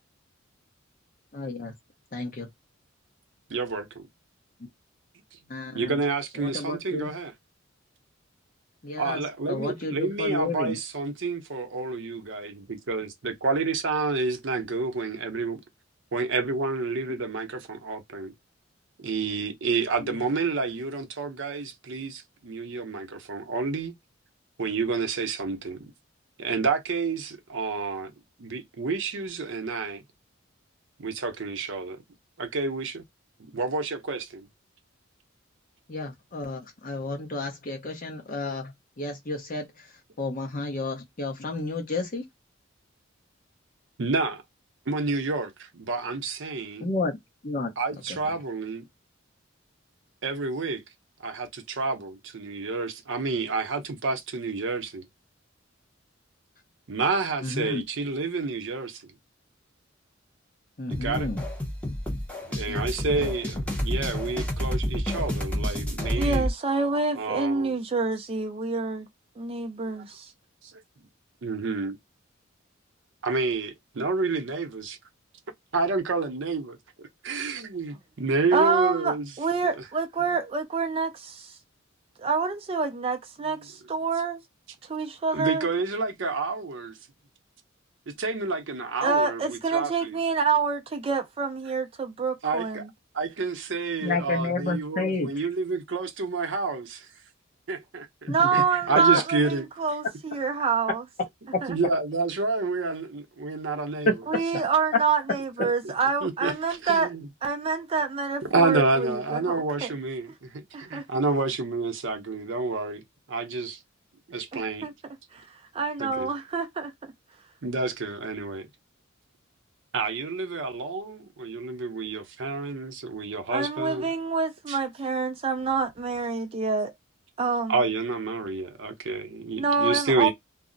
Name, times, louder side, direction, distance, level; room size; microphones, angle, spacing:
voice 1, 1.3-1.7 2.1-2.5 5.5-6.0 6.4-7.1 8.8-9.2 9.5-10.8 35.9-39.9 40.2-42.3 46.8-47.2 47.4-47.7 57.4-57.8 60.8-61.4 62.7-62.8 63.2-63.3 63.5-63.6 94.0-95.5 98.3-98.5 104.5-104.6, left 3 dB, 40° left, 0.7 m, -31 dB
voice 2, 3.5-4.1 5.3-5.4 5.7-7.3 9.0-15.6 16.1-18.3 19.0-23.9 24.6-25.9 26.4-28.1 28.4-30.0 31.0-32.0 32.4-33.0 33.4-34.5 44.0-44.4 44.9-46.9 47.8-48.8 50.2-50.8 51.2-55.0 56.9-59.0 60.9-61.3 62.5-66.5 67.2-67.8 70.0-70.1 70.6-70.7 71.4-72.0 73.2-75.0 75.7-79.3 79.8-79.9 80.3-80.4 83.5-83.6 85.3-87.0 88.1-90.2 92.4-92.9 93.1-97.1 97.7-99.7 101.7-104.1 105.6-105.7 106.2-106.5 106.8-107.3 108.4-113.0 113.3-113.8 114.3-114.8 116.0-116.3 117.6-118.7 119.9-124.1 124.7-124.8 127.7-130.3, right 3 dB, 65° right, 0.6 m, -29 dB
sound 1, 60.9-66.5, equal, 5° left, 0.7 m, -29 dB
voice 3, 66.1-69.1 69.4-70.3 78.5-81.6 82.2-84.4 84.9-85.7 89.0-92.9 98.3-101.0 101.6-101.7 104.3-107.1 107.4-109.9 110.7-111.0 114.5-114.9 115.3-115.4 115.7-117.1 123.5-126.9 127.4-127.7 129.6-130.3, right 5 dB, 30° right, 0.3 m, -27 dB
2.3 x 2.0 x 3.7 m
head